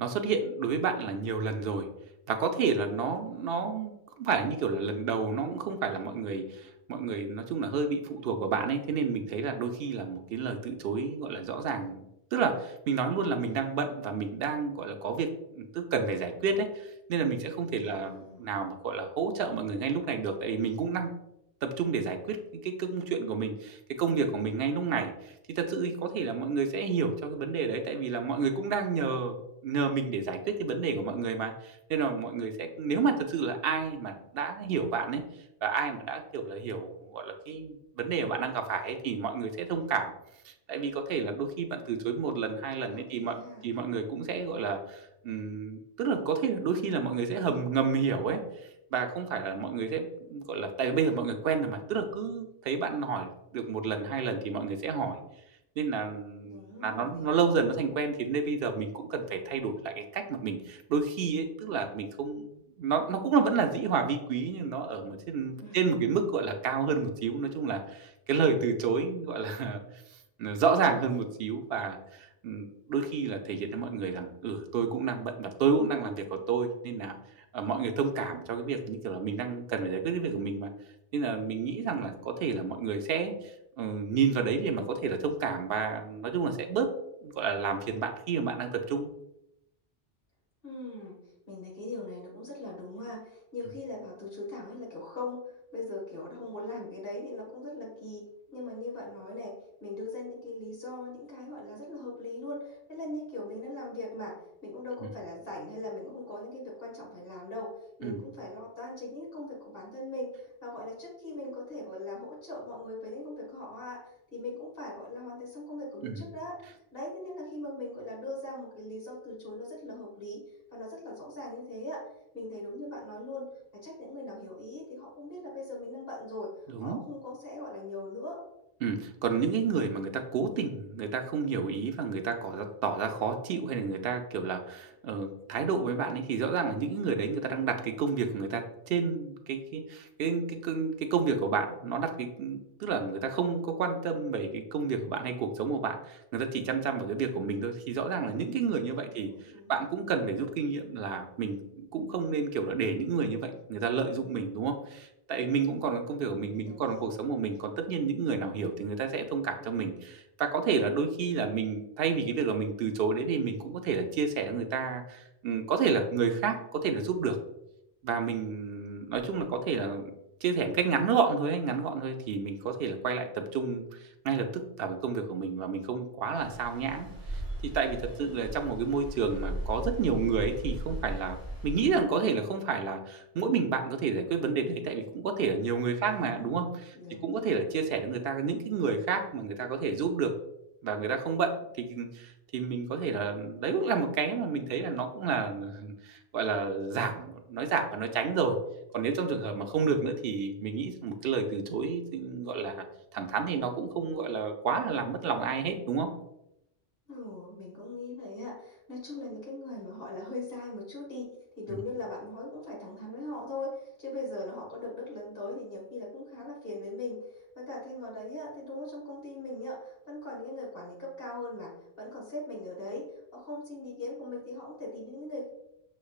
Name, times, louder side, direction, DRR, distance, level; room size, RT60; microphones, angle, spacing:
voice 1, 0.0-1.9 2.3-3.9 4.2-12.1 12.3-21.1 21.6-35.2 35.6-40.1 40.4-43.4 43.6-48.4 48.9-55.2 55.8-69.8 70.4-77.1 77.5-80.7 81.1-86.9 87.2-89.1 108.0-108.2 116.0-116.2 126.7-127.0 128.8-167.4 168.0-170.1 170.4-177.4 177.7-181.4 181.6-186.7 187.2-190.3 190.8-198.6 198.9-202.8 203.1-206.1 211.7-211.8, right 5 dB, 65° right, 5 dB, 0.7 m, -30 dB
voice 2, 17.7-18.6 42.7-43.7 56.4-57.3 65.6-66.2 90.6-91.2 91.5-99.5 99.8-104.3 104.6-107.7 108.0-116.5 116.9-120.4 120.7-122.0 122.3-123.5 123.8-126.5 126.8-128.4 149.0-149.9 156.2-157.1 185.9-187.5 207.1-211.3 211.5-223.0 223.3-225.5, left 2 dB, 55° left, -3 dB, 1.8 m, -40 dB
Stream, 176.4-182.0, right 1 dB, 20° right, 0.8 m, -37 dB
5.7 x 3.2 x 2.3 m, 0.81 s
omnidirectional pair, 1.2 m